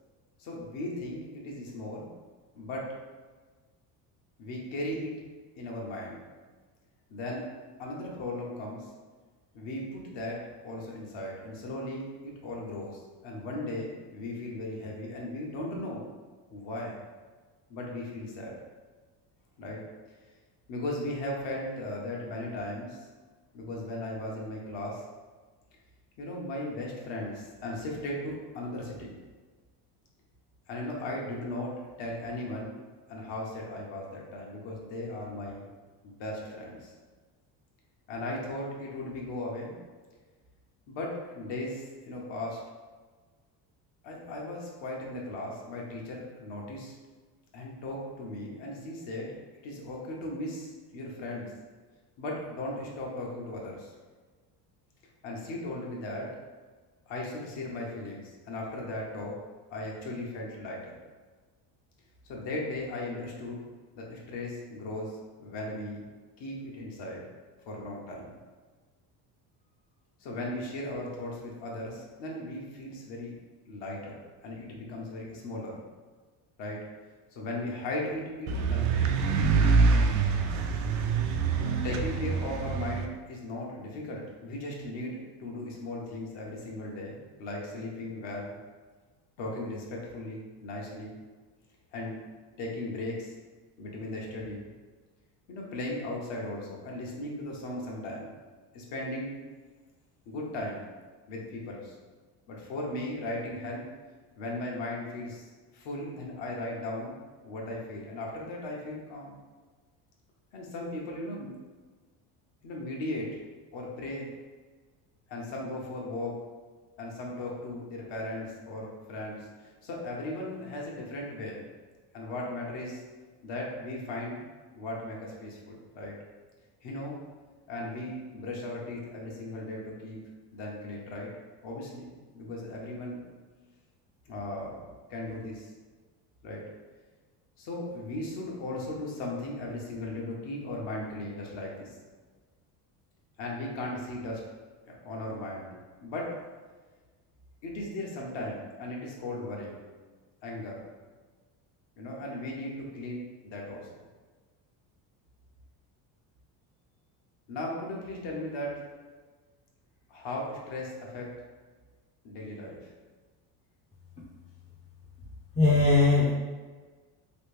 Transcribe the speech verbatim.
So we think it is small, but we carry it in our mind. Then another problem comes. We put that also inside, and slowly it all grows. And one day we feel very heavy, and we don't know why, but we feel sad, right? Because we have felt uh, that many times. Because when I was in my class, you know, my best friends and shifted to another city, and you know, I did not tell anyone and how sad I was that time because they are my best friends. And I thought it would be go away. But days, you know, passed. I, I was quiet in the class. My teacher noticed and talked to me, and she said, "It is okay to miss your friends, but don't stop talking to others." And she told me that I should share my feelings. And after that talk, I actually felt lighter. So that day I understood that stress grows when we keep it inside for a long time. So when we share our thoughts with others, then we feels very lighter and it becomes very smaller, right? So when we hide it, it becomes taking care of our mind is not difficult. We just need to do small things every single day, like sleeping well, talking respectfully, nicely, and taking breaks between the study. You know, playing outside also and listening to the song sometime, spending good time with people. But for me, writing help when my mind feels full and I write down what I feel, and after that I feel calm. And some people, you know, you know, mediate or pray, and some go for walk, and some talk to their parents or friends. So everyone has a different way, and what matters is that we find what makes us peaceful, right? You know, and we brush our teeth every single day to keep them clean, right? Obviously, because everyone uh, can do this, right? So we should also do something every single day to keep our mind clean, just like this. And we can't see dust on our mind, but it is there sometime, and it is called worry, anger, you know, and we need to clean that also. Now, could you please tell me that how stress affect daily life? Uh,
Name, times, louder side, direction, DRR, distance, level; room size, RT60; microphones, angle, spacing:
voice 1, 0.4-2.1 2.6-2.9 4.4-5.2 5.6-6.2 7.1-7.5 7.8-8.9 9.5-16.1 16.5-17.0 17.7-18.6 19.6-19.8 20.7-23.1 23.5-25.0 26.2-29.1 30.7-32.8 33.1-35.7 36.0-36.9 38.1-39.8 40.9-42.7 44.0-46.9 47.5-51.5 52.2-53.9 55.2-56.4 57.1-59.4 59.7-60.9 62.3-63.6 63.9-66.1 66.4-67.3 67.7-68.3 70.2-73.4 73.6-75.8 76.6-76.9 77.3-79.3 81.6-88.6 89.4-91.2 91.9-92.3 92.6-93.3 93.8-94.7 95.5-98.3 98.7-99.4 100.3-100.9 101.3-102.0 102.5-103.9 104.4-105.5 105.7-107.2 107.4-109.4 110.5-111.5 112.6-113.4 113.7-114.3 115.3-116.5 117.0-121.7 122.1-123.0 123.4-124.4 124.7-126.1 126.8-127.2 127.7-130.2 130.5-131.3 131.6-133.2 134.3-134.8 135.1-135.7 136.4-136.7 137.6-141.9 143.4-144.5 144.9-146.4 147.6-149.8 150.4-150.8 152.0-153.9 157.5-158.9 160.1-161.4 162.2-162.9, left 1 dB, 65° left, -2 dB, 1.1 m, -37 dB
sound 1, 78.5-83.1, right 4 dB, 90° right, 0.5 m, -25 dB
voice 2, 165.6-166.3, left 3 dB, 15° left, -7 dB, 0.4 m, -20 dB
3.2 x 2.6 x 3.2 m, 1.4 s
cardioid pair, 115°, 46 cm